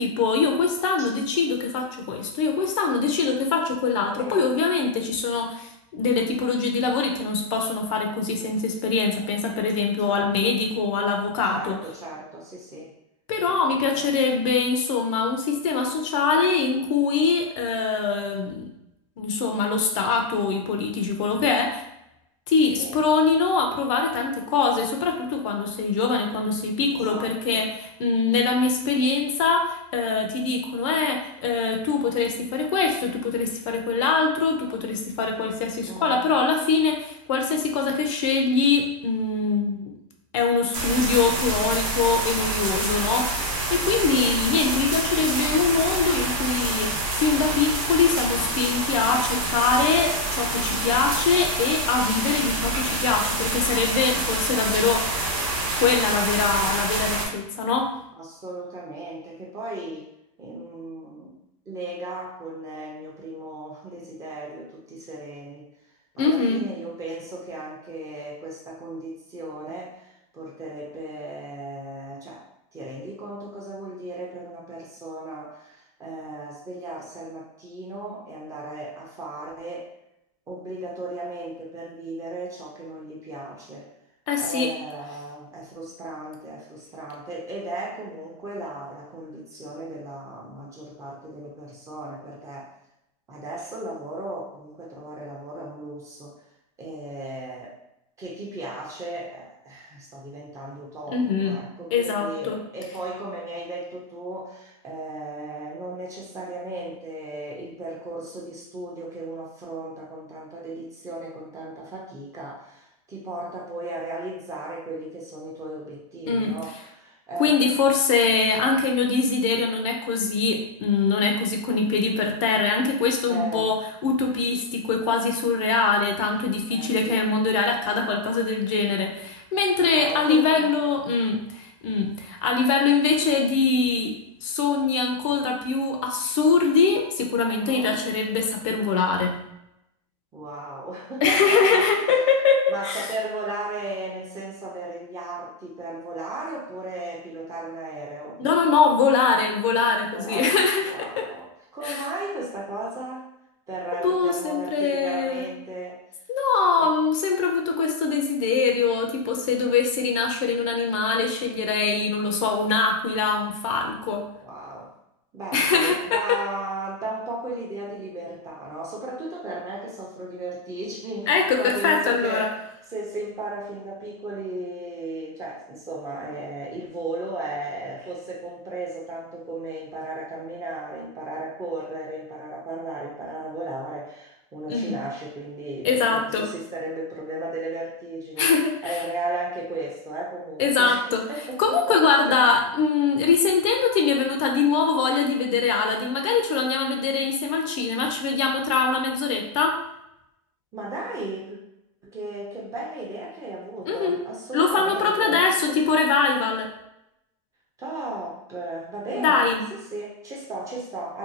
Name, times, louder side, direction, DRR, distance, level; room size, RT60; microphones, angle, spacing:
voice 1, 0.0-11.8 13.3-18.7 19.2-21.8 22.5-40.0 40.3-43.4 43.7-55.2 55.8-57.9 66.2-66.7 84.3-84.7 101.1-102.6 116.3-116.6 117.4-139.4 141.2-143.1 148.4-151.3 151.8-152.0 154.0-155.5 156.3-164.3 165.5-166.4 171.3-172.5 184.7-185.0 185.8-186.5 188.4-189.0 190.6-191.2 191.6-199.8 203.9-204.2 204.5-206.7 209.1-209.7, left 5 dB, 60° left, 3 dB, 0.5 m, -23 dB
voice 2, 10.0-10.6 11.5-12.9 13.5-14.1 22.7-23.0 26.9-27.7 35.9-36.2 44.1-44.4 58.2-60.1 60.4-61.4 61.7-65.7 66.2-72.5 72.7-79.9 80.5-83.9 84.4-92.7 93.3-96.4 96.8-97.7 98.2-117.7 123.3-123.8 126.7-127.2 129.8-130.7 137.6-138.0 140.3-142.1 142.7-148.4 150.1-150.5 150.8-153.2 153.7-156.0 156.8-156.9 164.4-164.9 165.3-172.5 172.9-188.5 188.8-192.4 200.7-201.6 202.0-205.8 207.8-211.2, right 2 dB, 15° right, -3 dB, 0.6 m, -35 dB
sound 1, 40.7-57.3, right 2 dB, 65° right, 0.9 m, -27 dB
2.6 x 2.3 x 2.6 m, 0.83 s
supercardioid pair, 145°, 18 cm